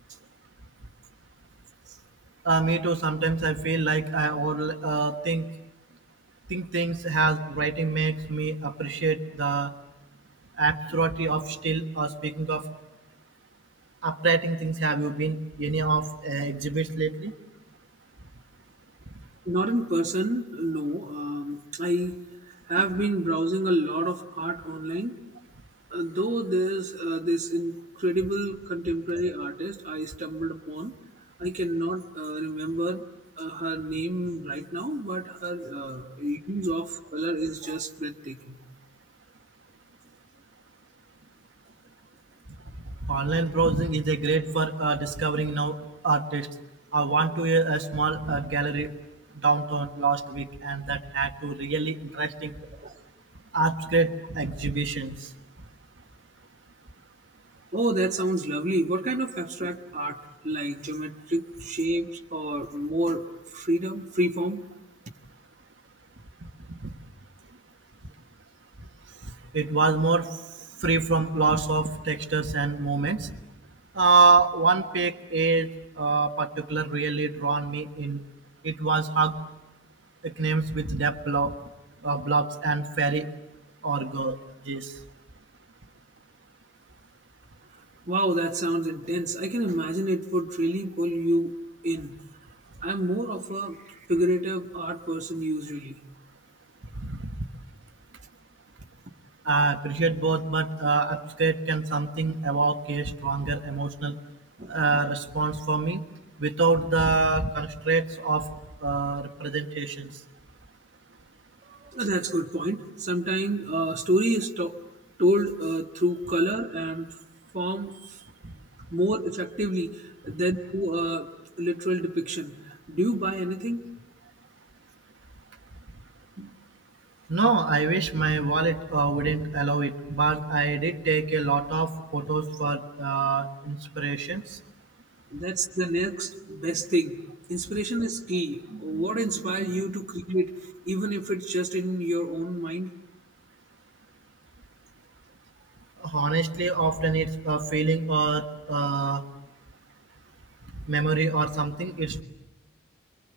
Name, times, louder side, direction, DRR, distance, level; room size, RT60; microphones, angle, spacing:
voice 1, 2.4-5.5 6.5-9.7 10.6-12.6 14.0-17.3 43.0-45.8 46.0-46.5 46.9-48.9 49.4-52.5 53.5-55.1 66.8-66.9 69.5-70.4 70.8-73.3 73.9-75.7 76.0-78.2 78.6-79.3 80.2-81.5 82.0-83.3 83.8-84.4 84.6-84.9 97.0-97.3 99.4-104.1 104.7-106.0 106.4-108.4 108.8-110.1 127.3-134.6 146.0-149.2 150.9-152.2, right 4 dB, 85° right, 6 dB, 1.5 m, -25 dB
voice 2, 19.4-22.2 22.5-25.2 25.9-30.9 31.4-33.0 33.4-38.6 52.8-52.9 57.7-60.2 60.4-64.6 88.1-91.5 91.8-92.1 92.8-96.0 104.6-104.8 111.7-114.7 115.2-117.1 117.5-118.2 118.9-121.3 121.6-123.9 126.4-126.5 135.3-137.2 137.5-140.5 140.8-142.9, right 1 dB, 40° right, 3 dB, 1.5 m, -28 dB
29.5 x 23.0 x 7.9 m, 0.95 s
head